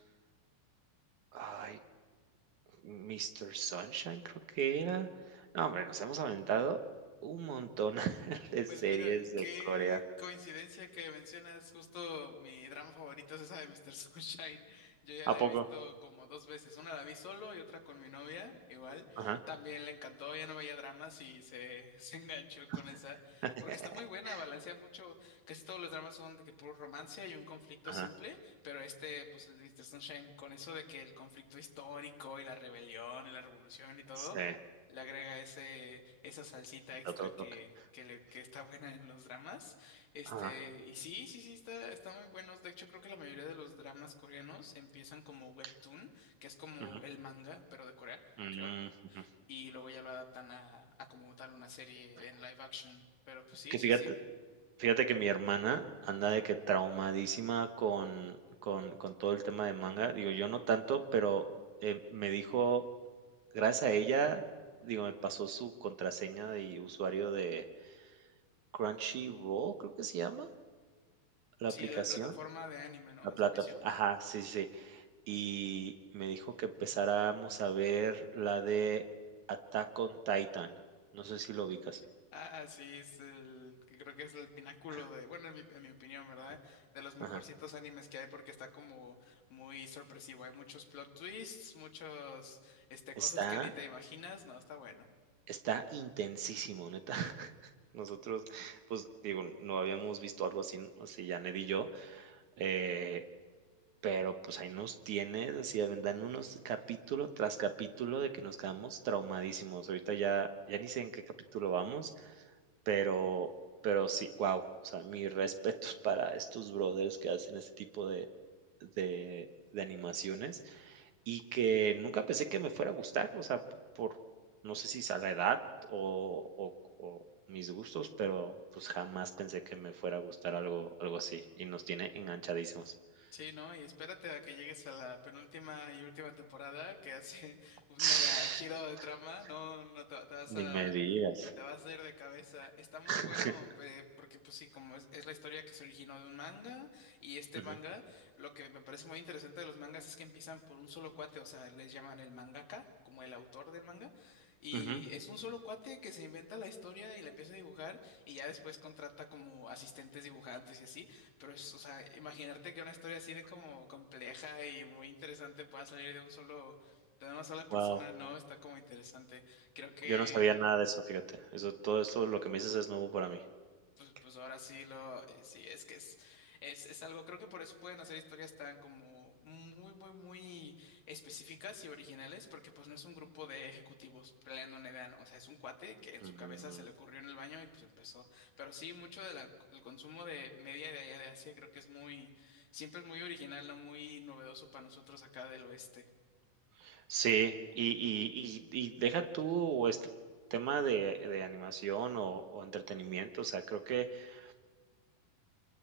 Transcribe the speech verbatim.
Ay, míster Sunshine, creo que era. No, hombre, nos hemos aventado un montón de Pues mira, series de Corea. qué coincidencia que mencionas justo mi drama favorito es esa de míster Sunshine. Yo ya ¿A la he poco? visto como dos veces, una la vi solo y otra con mi novia, igual. Ajá. También le encantó, ella no veía dramas y se, se enganchó con esa, porque está muy buena, balancea mucho. Casi todos los dramas son de que puro romance y un conflicto Ajá. simple, pero este, pues el míster Sunshine, con eso de que el conflicto histórico y la rebelión y la revolución y todo, Sí, le agrega ese, esa salsita otro extra toque. que, que, le- que está buena en los dramas. Ajá. Este, y sí, sí, sí, está, está muy buenos. De hecho, creo que la mayoría de los dramas coreanos empiezan como webtoon, que es como Ujú. el manga, pero de Corea, creo. Mm, ujú. Y luego ya lo adaptan a, a como tal una serie en live action. Pero pues sí, Que sí, fíjate, sí. fíjate que mi hermana anda de que traumadísima con, con, con todo el tema de manga. Digo, yo no tanto, pero eh, me dijo, gracias a ella, digo, me pasó su contraseña de usuario de Crunchyroll, creo que se llama la Sí, la aplicación. plataforma de anime, ¿no? La De plata, animación. ajá, sí, sí. Y me dijo que empezáramos a ver la de Attack on Titan. No sé si lo ubicas. Ah, sí, es el, que creo que es el pináculo de, bueno, en mi, en mi opinión, ¿verdad? De los Ajá. mejorcitos animes que hay porque está como muy sorpresivo. Hay muchos plot twists, muchos, este, cosas que ni te Está, imaginas. No, está bueno. está intensísimo, neta. Nosotros, pues digo, no habíamos visto algo así, o sea, ya Ned y yo, eh, pero pues ahí nos tiene, así, dan unos capítulo tras capítulo de que nos quedamos traumadísimos. Ahorita ya, ya ni sé en qué capítulo vamos, pero, pero sí, wow, o sea, mis respetos para estos brothers que hacen este tipo de, de, de animaciones y que nunca pensé que me fuera a gustar, o sea, por, no sé si es a la edad o, o, o mis gustos, pero pues jamás pensé que me fuera a gustar algo, algo así y nos tiene enganchadísimos. Sí, ¿no? Y espérate a que llegues a la penúltima y última temporada que hace un mega giro de trama. No, no te, te vas Ni me a, digas. te vas a ir de cabeza. Está muy bueno, eh, porque pues sí, como es, es la historia que se originó de un manga, y este Ujú. manga, lo que me parece muy interesante de los mangas es que empiezan por un solo cuate, o sea, les llaman el mangaka, como el autor del manga, y es un Ujú. solo cuate que se inventa la historia y la empieza a dibujar y ya después contrata como asistentes dibujantes y así, pero es, o sea, imaginarte que una historia así de como compleja y muy interesante pueda salir de un solo, de una sola persona, Wow. ¿no? Está como interesante. Creo Yo no sabía que nada de eso, fíjate. Eso, todo esto, lo que me dices es nuevo para mí. pues, pues ahora sí lo, eh, sí, es que es, es, es algo, creo que por eso pueden hacer historias tan como muy, muy, muy específicas y originales, porque pues no es un grupo de ejecutivos peleando una idea, ¿no? O sea, es un cuate que en su cabeza se le Mm, ocurrió en el baño y pues empezó. Pero sí, mucho del consumo de media de allá de Asia creo que es muy, siempre es muy original, ¿no? Muy novedoso para nosotros acá del oeste. sí, y, y, y, y deja tú este tema de, de animación o, o entretenimiento, o sea, creo que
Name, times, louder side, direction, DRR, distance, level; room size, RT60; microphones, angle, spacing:
voice 1, 1.3-1.8 2.8-6.8 7.2-10.0 15.3-15.6 19.2-19.4 22.7-22.8 23.7-23.8 24.3-24.4 27.9-28.1 34.2-34.6 37.2-37.3 40.3-40.6 45.6-45.7 46.8-47.0 48.4-48.9 49.2-49.3 53.7-54.2 54.8-58.4 58.6-61.5 61.8-62.9 63.5-64.5 64.8-68.1 68.7-70.5 71.6-72.3 73.4-79.0 79.5-80.7 81.1-82.0 84.9-85.0 87.2-87.4 93.2-93.7 95.5-97.5 97.9-103.2 104.0-111.2 111.5-112.4 112.9-113.5 113.8-118.3 118.8-119.5 119.7-123.6 124.0-124.1 124.6-125.6 125.9-126.7 127.0-127.2 127.5-133.3 138.0-138.6 140.5-141.5 143.1-143.5 147.7-147.8 154.7-155.0 167.7-168.0 170.1-173.5 186.2-186.9 196.8-200.0 200.5-204.5, right 7 dB, 70° right, 9 dB, 2.4 m, -35 dB
voice 2, 8.7-34.5 34.9-48.7 49.1-54.1 71.7-73.8 82.3-95.1 133.3-141.0 141.6-170.6 174.0-196.1, left 6 dB, 85° left, 3 dB, 4.0 m, -48 dB
27.0 x 20.5 x 8.7 m, 1.5 s
omnidirectional pair, 3.9 m